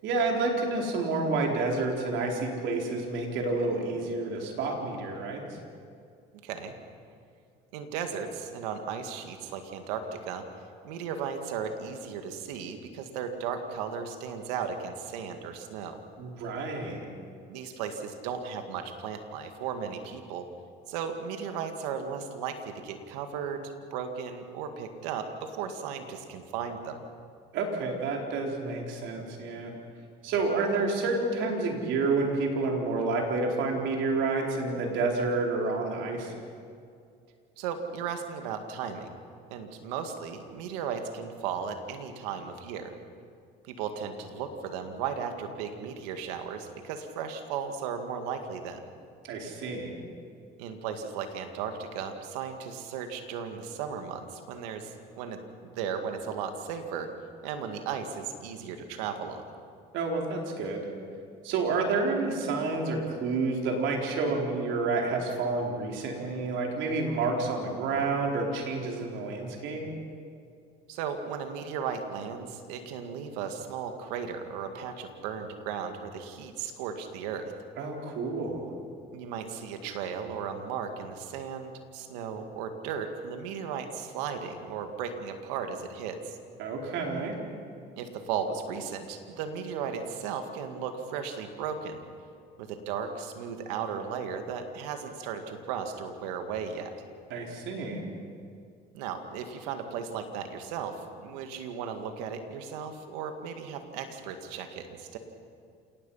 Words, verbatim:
Yeah, I'd like to know some more why deserts and icy places make it a little easier to spot meteorites. Okay. In deserts and on ice sheets like Antarctica, meteorites are easier to see because their dark color stands out against sand or snow. Right. These places don't have much plant life or many people, so meteorites are less likely to get covered, broken, or picked up before scientists can find them. Okay, that does make sense, yeah. So, are there certain times of year when people are more likely to find meteorites in the desert or on the ice? So, you're asking about timing, and mostly, meteorites can fall at any time of year. People tend to look for them right after big meteor showers because fresh falls are more likely then. I see. In places like Antarctica, scientists search during the summer months when there's when it there when it's a lot safer and when the ice is easier to travel on. Oh, well, that's good. So, are there any signs or clues that might show a meteorite has fallen recently, like maybe marks on the ground or changes in the landscape? So, when a meteorite lands, it can leave a small crater or a patch of burned ground where the heat scorched the earth. Oh, cool. You might see a trail or a mark in the sand, snow, or dirt from the meteorite sliding or breaking apart as it hits. Okay. If the fall was recent, the meteorite itself can look freshly broken, with a dark, smooth outer layer that hasn't started to rust or wear away yet. I see. Now, if you found a place like that yourself, would you want to look at it yourself, or maybe have experts check it instead?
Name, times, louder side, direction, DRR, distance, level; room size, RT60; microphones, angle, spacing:
voice 1, 0.0-5.4 16.2-17.0 27.5-29.7 30.2-36.3 49.3-49.9 59.9-60.8 61.4-69.8 77.8-78.7 86.6-87.4 97.3-98.0, right 3 dB, 70° right, 0 dB, 4.4 m, -29 dB
voice 2, 6.4-6.7 7.7-10.5 10.8-16.0 17.5-20.5 20.9-27.0 37.6-39.1 39.5-42.9 43.6-48.9 50.6-57.1 57.4-59.4 70.9-77.5 79.1-86.4 88.0-92.0 92.6-96.9 98.9-105.2, right 7 dB, 85° right, 6 dB, 2.1 m, -36 dB
28.0 x 18.5 x 5.7 m, 2.3 s
supercardioid pair, 80°, 20 cm